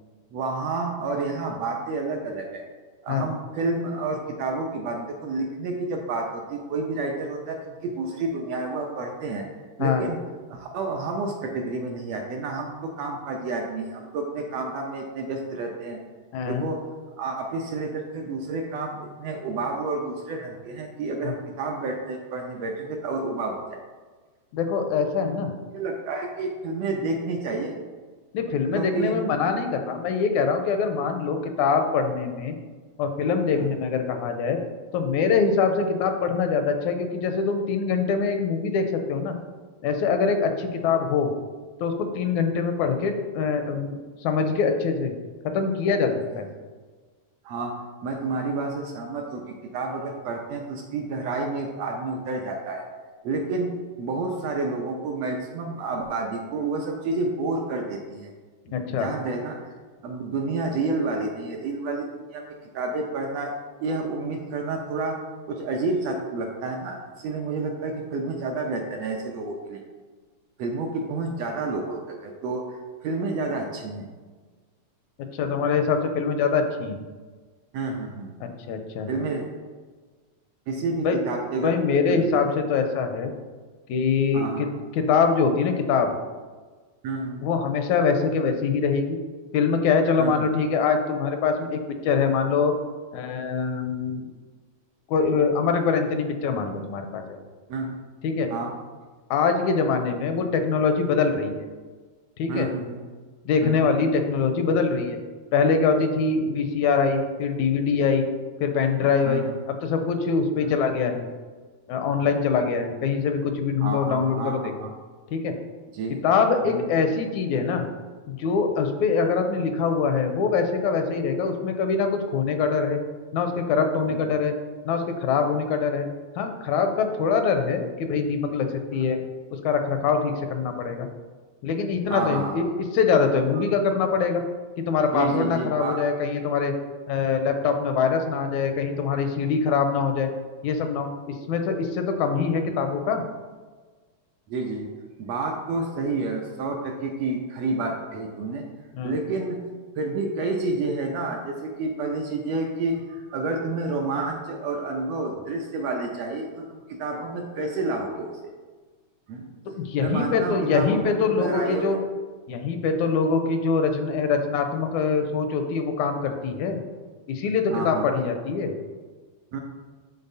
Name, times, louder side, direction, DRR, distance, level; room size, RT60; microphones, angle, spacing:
voice 1, 0.3-2.6 3.0-9.4 9.8-10.2 10.5-16.0 16.5-23.8 25.7-27.8 28.7-29.1 33.5-33.7 46.3-46.4 47.4-52.8 53.2-58.3 58.7-59.7 60.0-65.2 65.5-69.8 70.6-72.7 73.0-74.1 77.7-78.3 79.1-79.5 80.7-82.5 82.8-82.9 84.3-84.7 87.0-87.4 90.2-90.5 97.7-97.9 98.5-98.7 102.5-103.0 103.6-103.9 109.3-109.5 110.6-110.7 113.8-114.9 115.9-116.2 116.7-116.9 124.1-124.2 129.0-129.1 132.1-132.6 133.5-133.7 135.1-136.0 144.5-144.9 145.2-148.6 149.0-149.7 150.0-158.5 159.3-159.5 160.0-162.0 167.7-168.1 169.5-169.6, right 3 dB, 75° right, 1 dB, 1.6 m, -30 dB
voice 2, 16.3-16.6 21.2-21.3 24.5-25.5 28.3-32.5 33.0-34.6 34.9-39.3 39.8-41.3 41.8-45.1 45.5-46.5 58.7-59.1 75.3-77.0 78.4-79.1 81.0-81.2 81.6-83.3 83.9-84.7 85.0-86.2 87.4-89.2 89.5-92.7 93.1-94.3 95.1-97.2 98.2-98.5 99.3-101.7 102.4-102.7 103.5-105.2 105.5-108.3 108.6-111.3 111.9-114.6 115.3-115.5 116.2-117.8 118.3-123.0 123.3-124.5 124.9-126.1 126.4-129.2 129.6-131.1 131.6-132.7 132.9-134.4 134.8-136.7 137.1-140.3 140.6-143.2 149.0-149.1 159.8-162.0 162.5-166.8 167.3-168.7, left 5 dB, 85° left, 6 dB, 1.9 m, -24 dB
10.5 x 4.0 x 2.7 m, 1.4 s
omnidirectional pair, 3.3 m